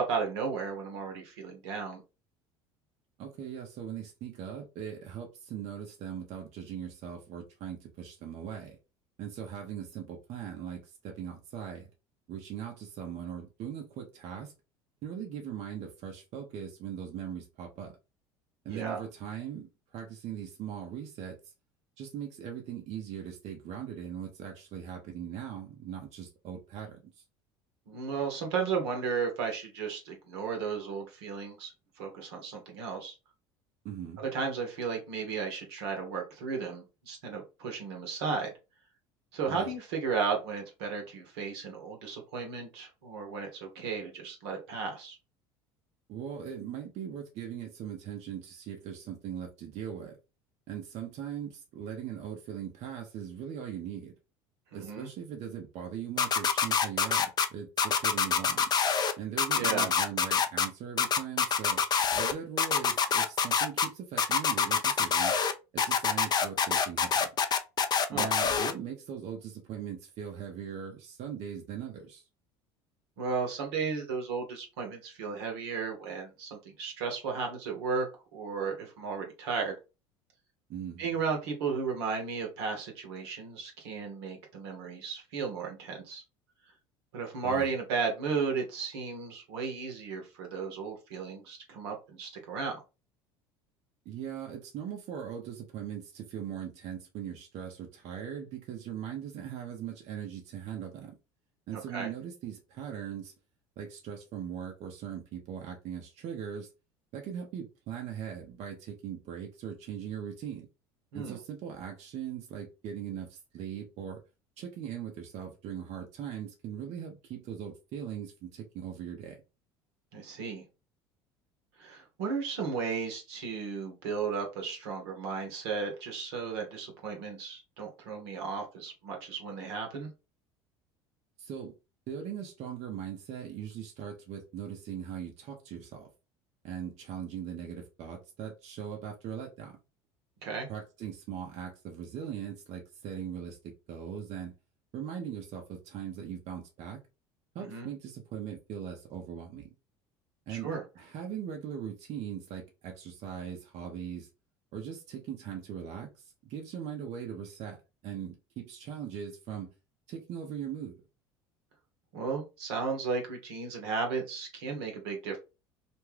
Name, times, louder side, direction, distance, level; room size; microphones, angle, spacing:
voice 1, 0.0-2.0 18.7-19.0 27.9-31.7 32.0-33.1 34.2-38.5 39.3-45.2 54.7-55.1 59.5-59.9 68.1-68.3 73.2-78.1 78.3-79.7 81.0-86.2 87.1-92.8 101.7-102.1 111.1-111.4 120.1-120.6 121.8-130.1 140.4-140.7 147.6-147.9 150.5-150.8 162.1-165.4, right 5 dB, 80° right, 1.0 m, -34 dB
voice 2, 3.2-8.8 9.2-11.9 12.3-14.5 15.0-17.9 18.6-21.4 22.0-27.0 33.8-34.2 39.5-39.7 46.1-50.2 50.7-54.1 54.7-58.7 59.2-61.8 62.1-65.4 65.7-67.3 68.1-72.2 80.7-81.1 87.4-87.7 94.0-101.1 101.7-103.3 103.8-106.7 107.1-110.7 111.1-114.2 114.6-119.4 131.4-131.7 132.1-136.1 136.6-139.8 140.7-144.5 144.9-147.0 147.5-149.7 150.5-154.3 154.7-159.7 160.1-161.0, right 8 dB, 55° right, 0.8 m, -40 dB
sound 1, 56.2-57.5 57.8-59.1 59.4-60.7 61.0-62.3 62.6-63.9 64.2-65.5 65.8-68.7, left 6 dB, 30° left, 0.5 m, -25 dB
2.5 x 2.3 x 3.3 m
hypercardioid pair, 80°, 13 cm